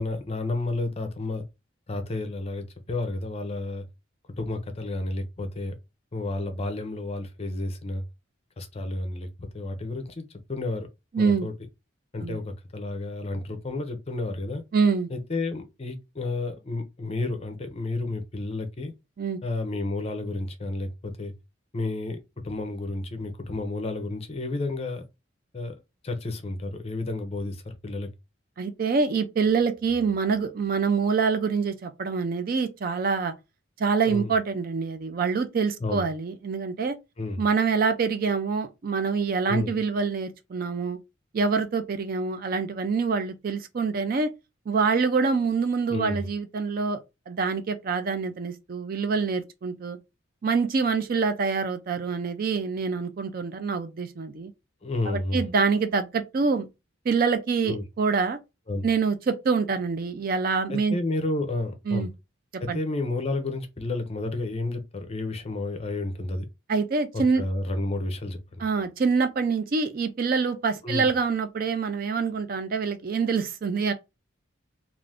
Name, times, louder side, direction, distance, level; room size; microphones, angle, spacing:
voice 1, 0.0-1.4 1.9-3.9 4.4-5.7 6.1-8.0 8.6-10.9 11.2-11.5 12.1-14.6 15.1-18.9 19.4-21.3 21.7-22.2 22.4-25.0 25.5-25.7 26.0-28.1 34.1-34.3 35.8-36.0 37.2-37.4 39.5-39.8 45.9-46.2 54.8-55.5 57.6-57.8 58.7-58.8 60.7-62.1 62.6-66.4 67.1-68.4 70.8-71.1, left 2 dB, 30° left, 0.5 m, -31 dB
voice 2, 11.1-11.5 12.2-12.4 14.7-15.1 19.2-19.4 28.6-33.3 33.8-37.0 37.4-41.0 41.3-44.3 44.7-47.0 47.3-50.0 50.4-54.5 55.1-56.7 57.1-58.4 58.8-61.0 61.9-62.1 62.7-62.8 66.7-67.4 68.6-73.9, right 5 dB, 45° right, 0.4 m, -25 dB
2.5 x 2.4 x 3.3 m
head